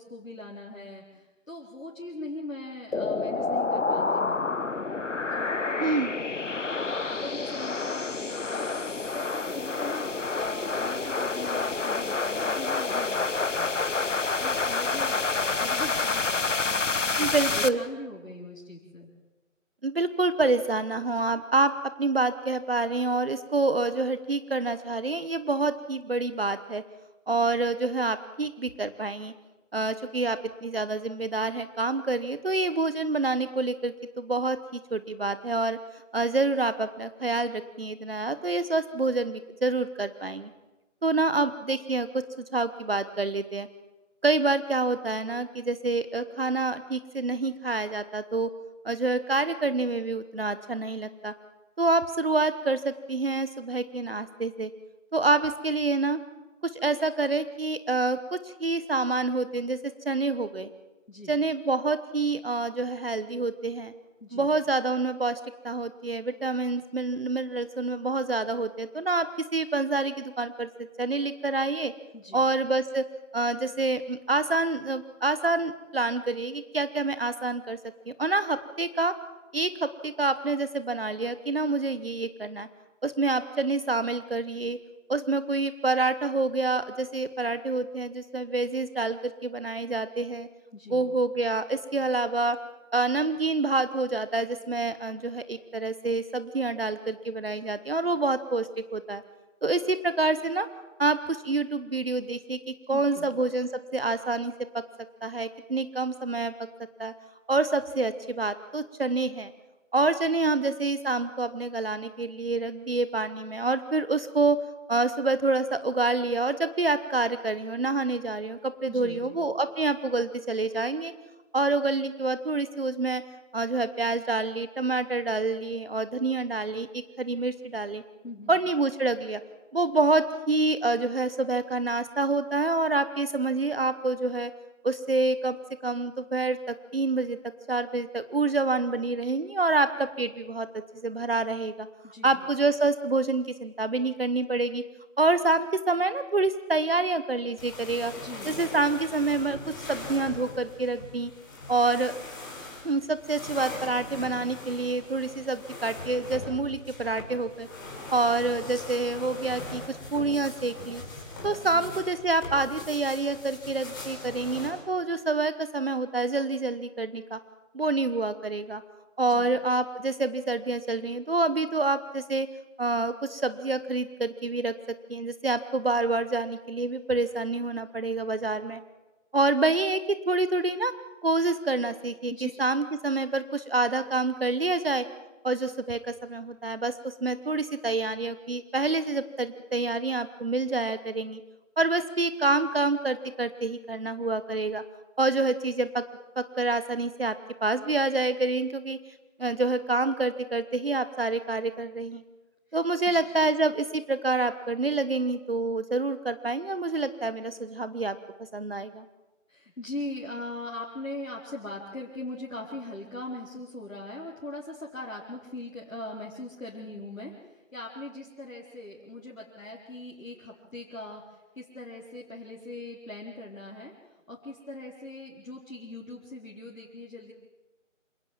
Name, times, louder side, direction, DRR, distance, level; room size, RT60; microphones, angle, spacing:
voice 1, 0.0-4.5 5.3-6.0 6.8-13.8 14.4-16.6 17.1-19.1 61.1-61.4 64.2-64.5 72.1-72.4 90.7-91.0 102.9-103.3 118.9-119.5 128.2-128.6 142.0-142.4 148.1-148.6 161.6-161.9 169.2-169.5 182.3-182.5 202.7-203.5 209.5-223.9 224.3-227.3, left 2 dB, 85° left, -3 dB, 4.0 m, -40 dB
sound 1, 2.9-17.7, left 4 dB, 70° left, 1.2 m, -28 dB
voice 2, 5.8-6.1 17.2-17.8 19.8-21.7 22.0-26.8 27.3-29.3 29.7-35.8 36.1-40.5 41.0-42.2 42.5-43.7 44.2-48.5 48.8-51.3 51.8-54.7 55.1-56.2 56.7-60.7 61.3-63.9 64.3-70.7 71.0-71.9 72.3-73.1 73.3-77.8 78.1-79.1 79.5-82.7 83.0-84.8 85.1-90.5 90.9-92.6 92.9-99.2 99.6-100.7 101.0-104.8 105.2-106.5 107.0-107.1 107.5-109.5 109.9-114.6 114.9-121.1 121.5-123.2 123.5-128.0 128.5-129.4 129.7-134.5 134.8-137.4 137.7-140.7 141.0-141.9 142.2-144.8 145.2-148.1 148.4-149.6 149.9-151.3 151.7-152.1 152.8-157.7 158.1-161.0 161.4-167.4 167.7-168.8 169.2-172.5 172.8-174.7 175.1-178.8 179.3-180.0 180.3-180.9 181.2-182.3 182.6-185.1 185.4-191.4 191.8-194.8 195.2-196.0 196.4-197.3 197.6-199.0 199.4-202.2 202.7-208.2 208.5-209.0, right 3 dB, 50° right, 13 dB, 1.1 m, -27 dB
sound 2, 147.6-164.7, left 2 dB, 15° left, 4.6 m, -41 dB
27.0 x 18.0 x 7.4 m, 1.1 s
figure-of-eight pair, 165°, 39 cm